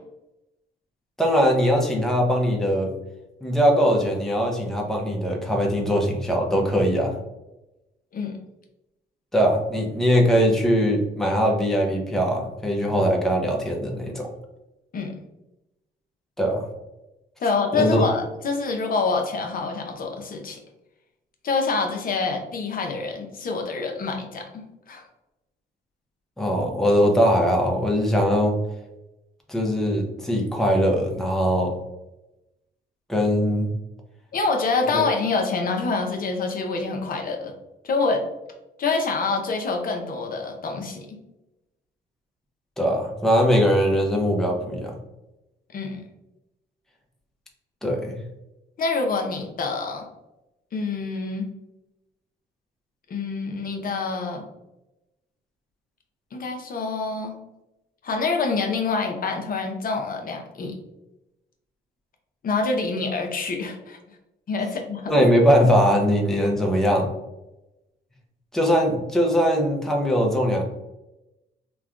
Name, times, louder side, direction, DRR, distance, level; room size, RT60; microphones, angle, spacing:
voice 1, 1.2-2.9 3.4-7.1 9.3-14.3 16.4-16.6 17.7-18.0 26.4-28.5 29.5-31.7 33.1-33.7 34.9-35.0 42.8-44.9 47.8-48.2 65.1-67.1 68.5-70.6, equal, ahead, 0 dB, 0.6 m, -21 dB
voice 2, 17.4-20.6 21.4-25.0 34.3-37.5 37.8-38.2 38.8-41.2 45.7-46.0 48.8-50.0 50.7-51.5 53.1-54.4 56.3-57.4 58.0-60.7 62.4-64.0 64.5-65.1, left 4 dB, 45° left, 2 dB, 0.6 m, -26 dB
3.2 x 2.2 x 2.4 m, 0.95 s
cardioid pair, 90°, 20 cm